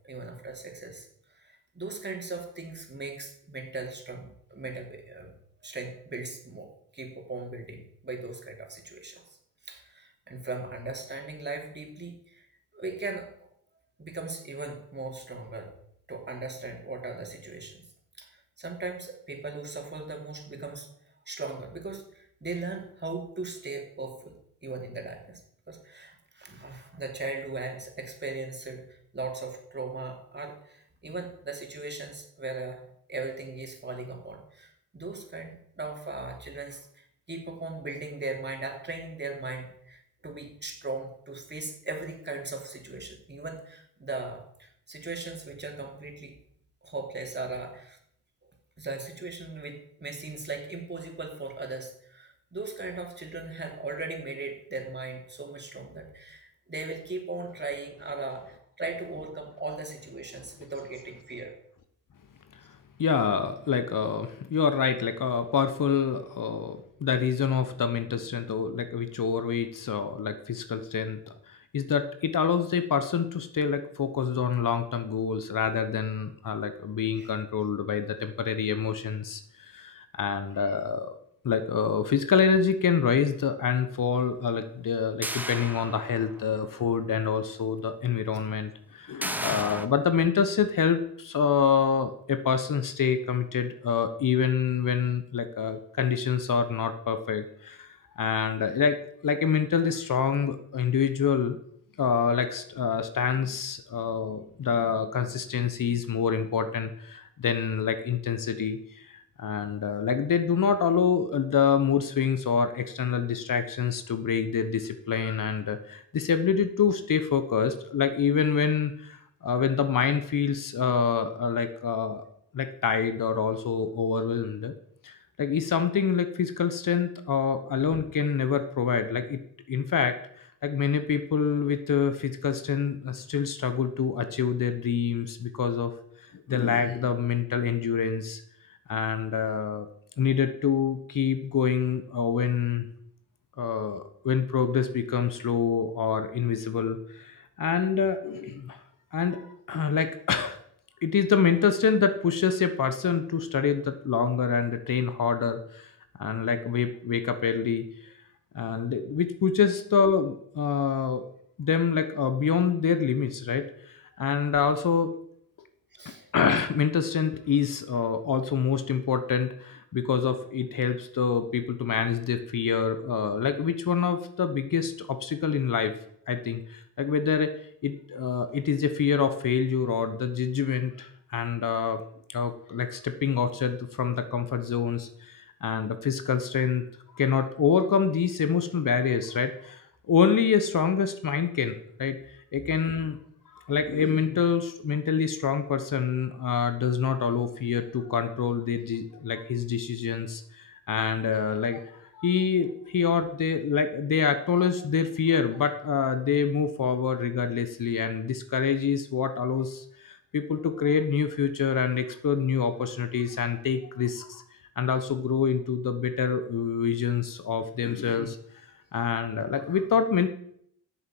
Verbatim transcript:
even after success. Those kinds of things makes mental strong, mental uh, strength builds more, keep upon building by those kind of situations. And from understanding life deeply, we can becomes even more stronger to understand what are the situations. Sometimes people who suffer the most becomes stronger because they learn how to stay hopeful even in the darkness. Because the child who has experienced lots of trauma or even the situations where uh, everything is falling upon, those kind of uh, children keep upon building their mind or training their mind to be strong to face every kinds of situation, even the situations which are completely hopeless or uh, the situation which may seems like impossible for others. Those kind of children have already made it their mind so much strong that they will keep on trying or uh, try to overcome all the situations without getting fear. Yeah, like uh, you are right, like uh, powerful uh, the reason of the mental strength, or like which overweights uh, like physical strength, is that it allows a person to stay like focused on long term goals rather than uh, like being controlled by the temporary emotions. And uh, like uh, physical energy can rise the and fall, uh, like the, like depending on the health, uh, food, and also the environment. Uh, but the mental state helps uh, a person stay committed uh, even when like uh, conditions are not perfect. And uh, like like a mentally strong individual uh, like st- uh, stands uh, the consistency is more important than like intensity. And uh, like they do not allow the mood swings or external distractions to break their discipline. And uh, this ability to stay focused like even when uh, when the mind feels uh, uh, like uh, like tired or also overwhelmed, like is something like physical strength uh, alone can never provide. Like it in fact, like many people with uh, physical strength uh, still struggle to achieve their dreams because of they lack the mental endurance and uh, needed to keep going uh, when uh, when progress becomes slow or invisible. And uh, and uh, like it is the mental strength that pushes a person to study that longer and train harder and like wake, wake up early, and which pushes the uh, them like uh, beyond their limits, right? And also mental strength is uh, also most important because of it helps the people to manage their fear, uh, like which one of the biggest obstacle in life, I think. Like whether it uh, it is a fear of failure or the judgment, and uh, uh, like stepping outside from the comfort zones. And the physical strength cannot overcome these emotional barriers, right? Only a strongest mind can, right? It can, like a mental mentally strong person uh, does not allow fear to control their de- like his decisions. And uh, like he he or they like they acknowledge their fear, but uh, they move forward regardlessly. And this courage is what allows people to create new future and explore new opportunities and take risks and also grow into the better uh, visions of themselves. And uh, like without men-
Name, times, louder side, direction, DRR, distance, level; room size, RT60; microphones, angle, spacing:
voice 1, 0.0-5.3 5.6-9.4 9.6-12.5 12.7-13.3 14.0-15.7 16.1-17.9 18.2-20.9 21.3-24.4 24.6-25.4 25.7-32.8 33.1-46.3 46.8-48.0 48.4-48.5 48.8-61.5 77.1-77.3 166.0-166.3, right 3 dB, 25° right, 2 dB, 3.2 m, -38 dB
voice 2, 63.0-71.2 71.5-81.1 81.4-101.6 102.0-122.2 122.5-124.7 125.0-129.4 129.7-135.9 136.3-138.4 138.9-139.9 140.2-142.9 143.6-148.8 149.1-149.4 149.7-150.6 151.0-155.9 156.2-157.9 158.5-161.2 161.6-165.1 166.3-175.9 176.3-177.5 177.8-182.0 182.3-186.8 187.1-192.2 192.5-193.2 193.7-214.4 214.8-218.4 218.9-220.3, left 7 dB, 55° left, 10 dB, 1.1 m, -26 dB
sound 1, 85.2-86.5 86.9-87.0 89.2-89.9, right 1 dB, 5° right, 0.9 m, -34 dB
8.4 x 7.0 x 7.6 m, 0.67 s
supercardioid pair, 55°, 38 cm